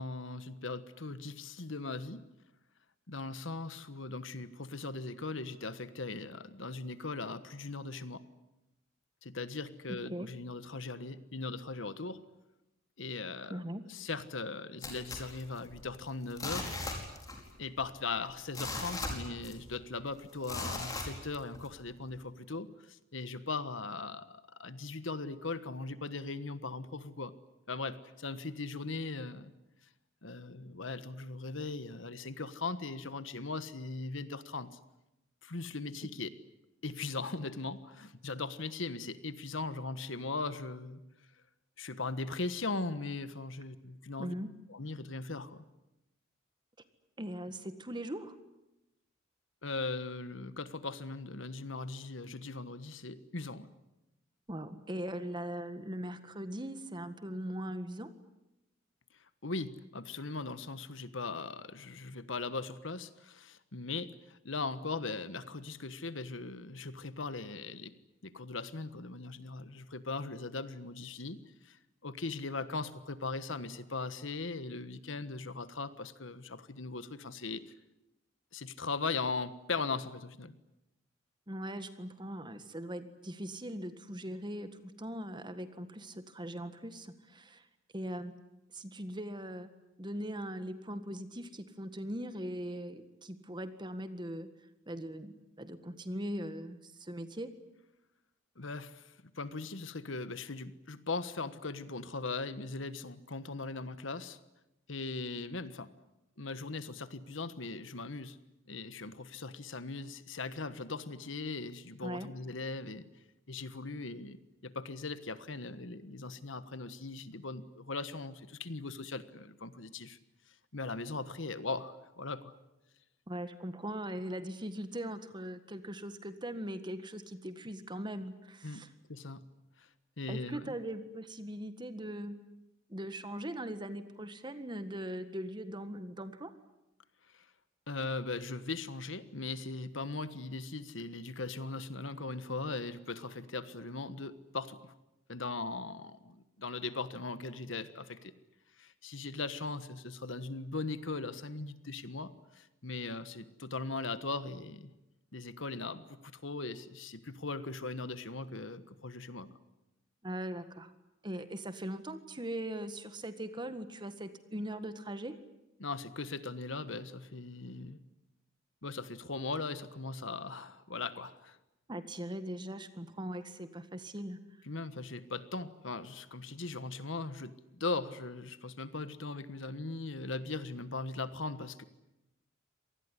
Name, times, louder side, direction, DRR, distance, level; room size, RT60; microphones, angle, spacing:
voice 1, 0.0-2.2 3.1-8.2 9.2-12.2 13.0-13.6 13.9-16.7 17.6-27.3 27.7-29.5 30.2-34.7 35.4-36.3 36.8-41.0 41.8-44.3 44.7-45.6 49.6-53.7 59.4-67.9 68.2-71.4 71.6-71.8 72.0-77.6 78.5-80.5 98.6-104.4 104.9-105.9 106.4-108.4 108.7-113.0 113.5-114.4 114.6-120.2 120.7-122.5 128.6-129.4 129.8-129.9 130.2-130.7 137.3-137.4 137.9-144.9 145.3-148.3 148.8-154.9 155.3-159.5 165.8-168.0 168.8-171.6 174.7-181.8, left 3 dB, 75° left, 13 dB, 1.4 m, -39 dB
voice 2, 13.5-13.8 44.2-44.5 47.2-48.4 54.5-58.1 81.5-87.6 87.9-88.3 88.7-89.7 90.0-94.5 94.9-97.5 112.0-112.3 123.3-128.9 130.3-132.4 132.9-136.5 160.2-160.9 161.2-165.4 171.9-174.4, right 1 dB, 25° right, 10 dB, 1.7 m, -40 dB
sound 1, 14.8-15.9 16.3-17.5 17.8-17.9 18.3-19.8 20.4-21.7 22.2-22.3, left 2 dB, 20° left, 4.8 m, -38 dB
26.5 x 19.5 x 9.9 m, 0.92 s
head